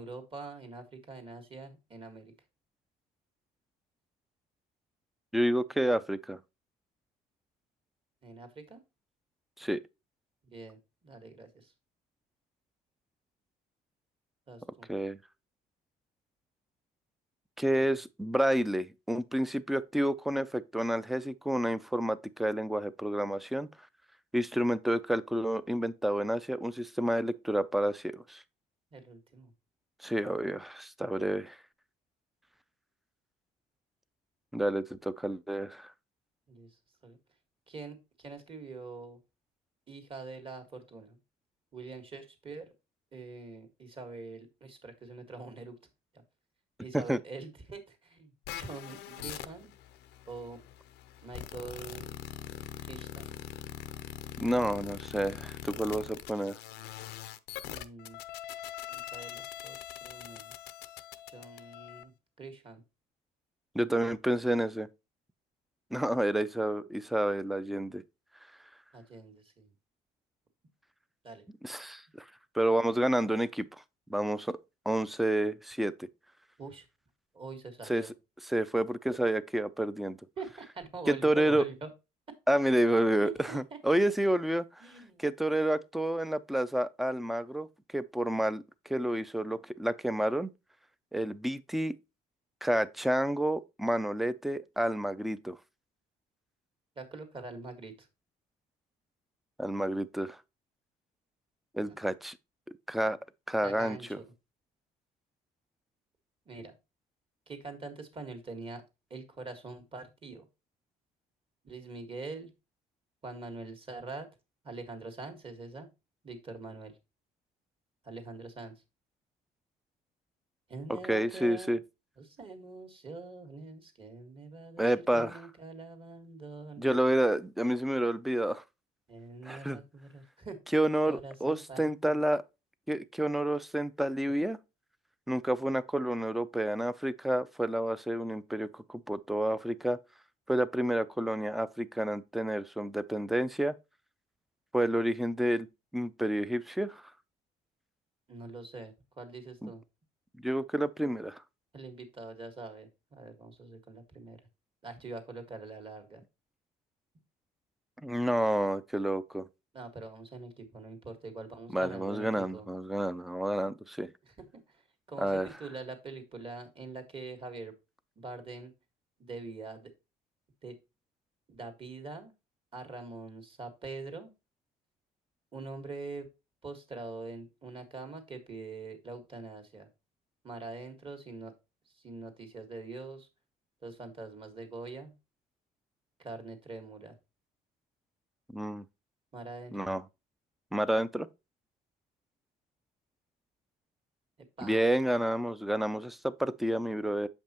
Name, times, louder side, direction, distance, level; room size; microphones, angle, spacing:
voice 1, 0.0-2.3 8.2-8.8 10.4-11.7 14.5-14.9 28.9-29.5 36.5-37.2 37.7-39.2 39.9-41.2 41.7-42.7 43.1-45.8 46.1-46.2 46.8-49.7 50.3-50.6 51.2-52.1 52.9-53.3 57.7-58.2 58.9-60.5 61.3-62.1 62.4-62.8 68.9-69.7 71.2-71.4 76.6-76.9 77.3-78.1 80.4-81.9 83.2-83.8 84.8-85.2 96.9-98.1 101.8-101.9 103.6-104.2 106.4-106.7 107.5-108.8 109.1-110.4 111.6-112.5 113.2-114.3 114.6-115.9 116.2-117.0 118.0-118.8 120.7-121.8 122.2-127.1 129.1-130.6 131.1-132.2 148.3-149.8 151.7-154.4 154.8-156.2 159.7-162.6 164.2-167.7 168.2-168.7 169.2-169.9 170.6-170.8 171.5-172.3 172.7-174.3 175.5-176.3 176.6-179.9 180.4-181.5 181.8-183.3 183.8-185.1 186.2-187.2 189.3-189.8 194.6-194.9, right 3 dB, 30° right, 1.7 m, -44 dB
voice 2, 5.3-6.4 9.6-9.8 14.9-15.2 17.6-23.7 24.3-28.4 30.0-31.6 34.5-35.9 47.1-47.2 54.4-56.5 63.7-64.9 65.9-68.0 71.6-72.0 72.5-73.7 74.1-74.6 74.9-76.1 77.9-78.0 78.5-80.2 81.1-81.7 82.5-84.9 85.2-87.7 87.9-90.5 91.1-91.9 92.6-95.6 99.6-100.4 101.7-102.3 102.9-103.2 103.5-104.2 120.9-121.8 124.8-125.3 126.8-128.6 129.5-129.8 130.7-132.4 132.9-134.6 135.3-140.0 140.5-143.7 144.7-145.7 145.9-147.0 149.6-149.7 150.4-151.4 158.0-159.5 161.7-164.1 165.2-165.5 188.5-188.8 189.7-190.0 190.7-191.3 194.6-197.3, right 1 dB, ahead, 0.4 m, -29 dB
sound 1, 48.5-62.0, left 11 dB, 80° left, 0.6 m, -43 dB
7.4 x 5.3 x 2.9 m
cardioid pair, 110°, 17 cm